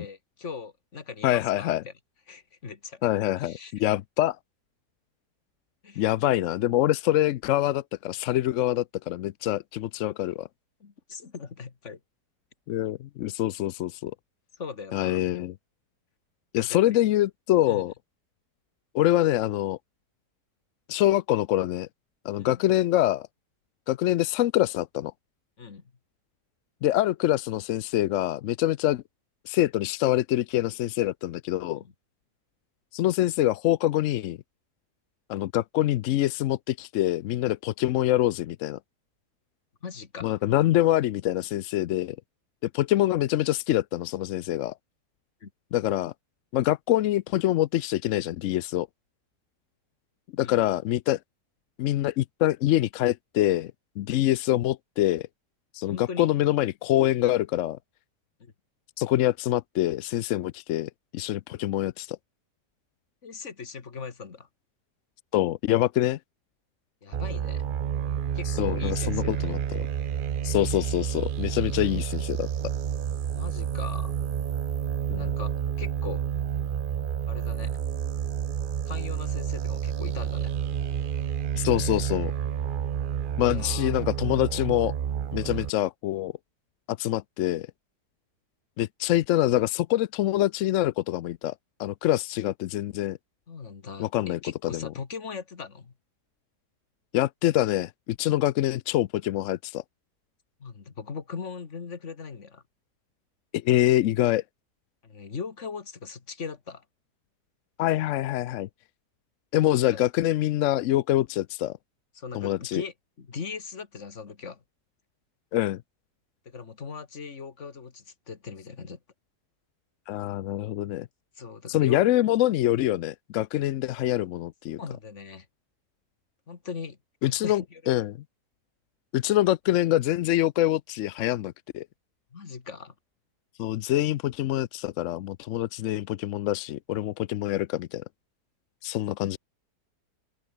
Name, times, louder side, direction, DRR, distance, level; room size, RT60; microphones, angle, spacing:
voice 1, 0.0-1.8 2.3-3.1 3.4-3.7 5.8-6.1 10.8-12.0 14.5-15.3 16.6-17.0 17.7-17.8 22.4-22.6 25.6-25.8 31.7-31.9 39.8-40.4 45.4-45.5 50.4-50.6 55.9-56.3 58.4-58.5 63.2-64.5 67.0-67.6 68.3-69.5 73.3-74.2 75.1-76.3 77.3-77.8 78.9-80.5 83.5-84.0 85.5-85.7 93.5-95.9 100.6-102.6 105.0-106.8 109.9-110.1 112.2-114.6 116.5-119.0 121.4-122.0 124.8-125.5 126.5-127.8 132.3-132.9, left 5 dB, 45° left, 2.0 m, -39 dB
voice 2, 1.2-1.8 3.0-4.4 6.0-10.5 12.7-14.1 14.9-15.5 16.5-17.9 18.9-19.8 20.9-21.9 22.2-23.3 23.9-25.1 26.8-29.0 29.5-31.8 32.9-34.4 35.3-38.8 40.2-42.2 42.6-44.7 45.7-46.1 46.5-48.9 50.3-51.2 51.8-55.3 55.7-57.8 59.0-62.2 65.3-66.2 68.5-69.9 70.4-72.5 75.1-75.3 81.5-82.3 83.4-84.9 85.3-86.3 86.9-87.7 88.8-91.5 91.8-93.2 94.0-94.9 97.1-97.9 98.2-99.8 103.5-104.4 107.8-108.7 109.5-111.8 112.3-112.8 115.5-115.8 120.1-121.1 121.7-124.8 127.2-128.2 129.1-131.9 133.6-138.0 138.8-139.4, left 14 dB, 70° left, 0.7 m, -25 dB
sound 1, 67.1-85.7, right 9 dB, 65° right, 0.5 m, -30 dB
open air
omnidirectional pair, 1.7 m